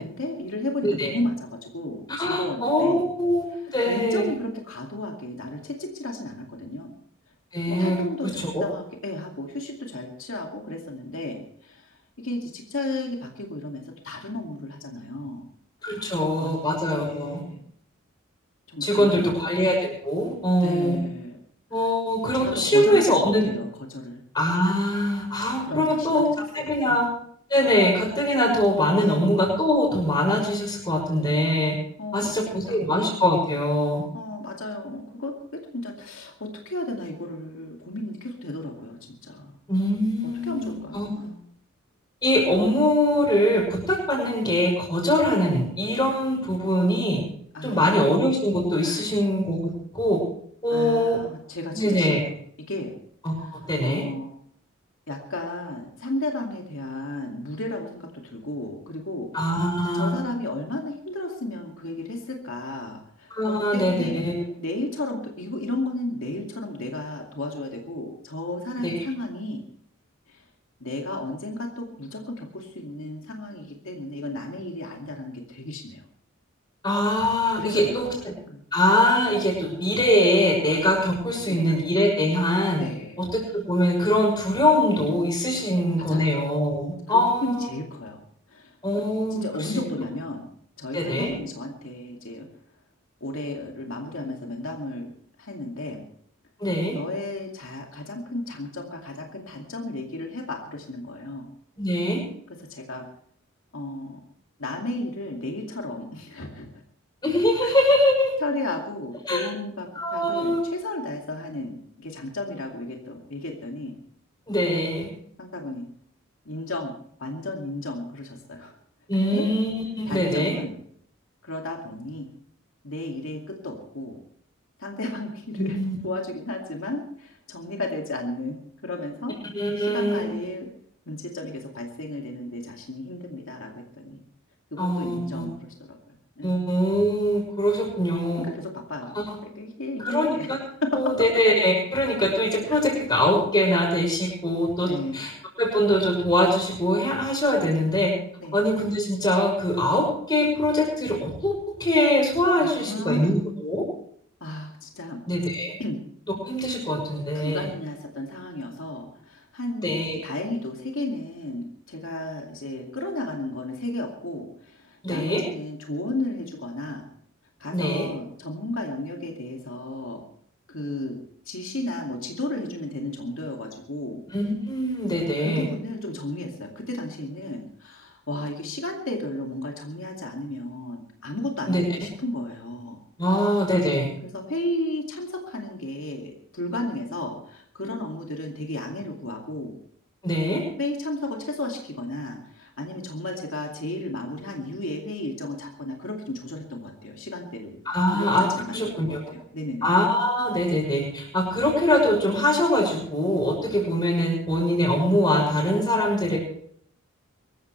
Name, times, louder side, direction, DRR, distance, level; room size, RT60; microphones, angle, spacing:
voice 1, 0.0-3.1 3.5-6.9 7.7-15.5 15.8-16.6 16.9-17.6 18.7-19.3 20.6-21.4 21.7-21.9 22.3-24.2 25.6-26.2 26.8-26.9 29.0-29.2 32.0-32.9 34.1-35.3 35.7-39.6 40.4-41.5 47.5-48.0 48.8-49.0 50.7-52.3 52.7-52.9 53.4-54.3 55.1-59.6 59.9-64.2 64.6-69.6 70.3-70.4 70.8-76.0 77.5-78.6 81.4-81.8 82.8-83.2 85.5-85.8 86.1-86.3 87.1-88.8 89.3-90.4 90.8-92.5 93.2-95.1 95.4-96.0 96.9-101.5 102.5-103.1 103.7-104.2 104.6-106.7 107.6-107.7 108.4-114.0 115.4-115.9 116.4-116.9 117.2-118.7 119.2-119.5 120.0-120.8 121.4-122.3 122.8-124.2 124.8-128.6 128.8-129.4 129.8-130.7 131.1-134.2 134.7-135.9 136.4-136.7 138.4-140.5 140.8-141.0 142.7-142.8 144.9-145.3 148.4-148.6 152.6-153.4 154.4-155.2 155.8-156.0 157.3-159.9 160.2-167.0 167.6-170.2 170.7-171.2 171.5-174.2 175.4-183.0 184.3-189.7 190.8-197.8 198.1-200.0, left 1 dB, 75° left, 1 dB, 2.4 m, -33 dB
voice 2, 2.1-3.5 3.7-4.3 7.5-8.0 8.2-8.6 15.8-17.4 18.8-21.0 21.7-23.5 24.3-27.1 27.5-31.8 32.1-34.0 39.7-41.1 42.2-47.2 47.6-50.2 50.6-51.2 51.7-52.2 53.2-54.1 59.3-60.2 63.3-64.3 68.8-68.9 76.8-78.3 78.7-82.8 83.2-83.3 83.5-87.7 88.8-89.7 90.9-91.4 96.6-97.0 101.8-102.2 107.2-108.4 109.3-109.5 109.9-110.6 114.5-115.1 119.1-120.6 125.6-126.0 129.5-130.3 134.8-135.5 136.4-138.5 139.1-139.2 140.0-140.6 140.9-145.3 145.6-148.1 148.5-153.8 155.3-155.8 156.4-157.6 159.8-160.2 165.0-165.4 167.7-168.1 174.3-175.7 181.7-181.8 183.2-184.1 190.2-190.6 197.9-199.2 199.8-206.4, left 1 dB, 20° left, 0 dB, 6.5 m, -23 dB
24.5 x 14.5 x 3.3 m, 0.63 s
head